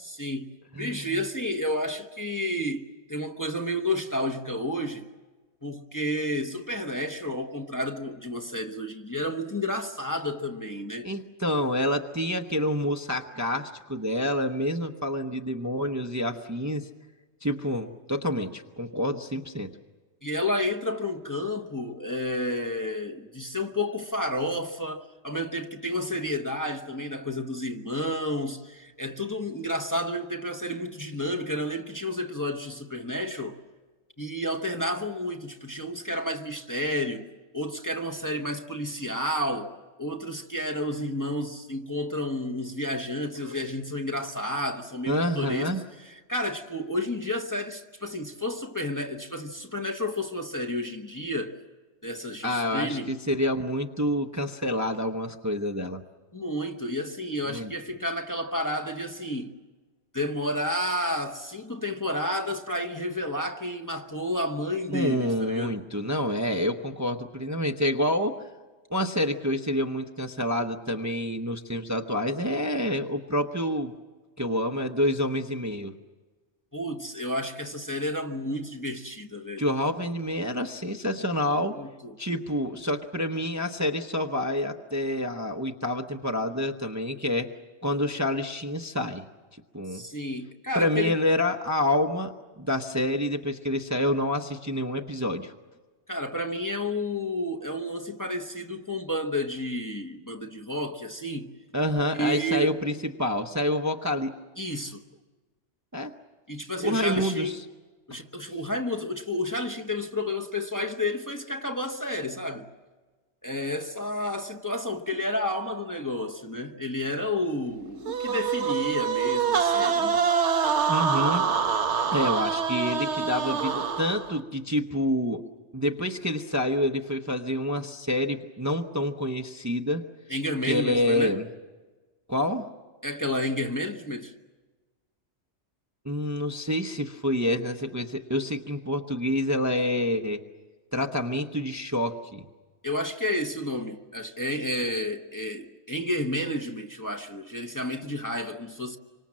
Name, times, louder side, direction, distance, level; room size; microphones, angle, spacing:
voice 1, 0.0-0.5 0.8-5.1 5.6-11.1 20.2-33.6 34.2-37.2 37.5-39.7 40.0-45.7 46.0-51.6 52.0-53.1 56.3-59.5 60.1-65.7 76.7-79.6 81.3-82.1 89.9-91.1 96.1-101.5 102.1-102.8 104.6-105.0 106.5-107.6 108.1-112.7 113.4-120.2 130.3-131.4 133.0-134.3 142.8-149.0, left 1 dB, 20° left, 1.0 m, -31 dB
voice 2, 0.8-1.1 11.0-16.9 17.4-19.7 45.0-45.8 52.4-56.0 57.5-57.7 64.9-68.4 68.9-73.9 74.4-75.9 79.6-81.8 82.2-87.5 87.8-89.2 89.5-90.0 90.7-95.5 101.7-104.4 105.9-106.1 106.8-107.6 108.1-108.2 120.9-121.5 122.1-125.4 125.7-130.0 130.6-131.5 132.3-132.7 136.0-140.4 140.9-142.5, left 1 dB, 15° right, 0.8 m, -28 dB
sound 1, 118.1-124.4, right 6 dB, 80° right, 1.4 m, -25 dB
26.5 x 25.0 x 7.5 m
omnidirectional pair, 1.2 m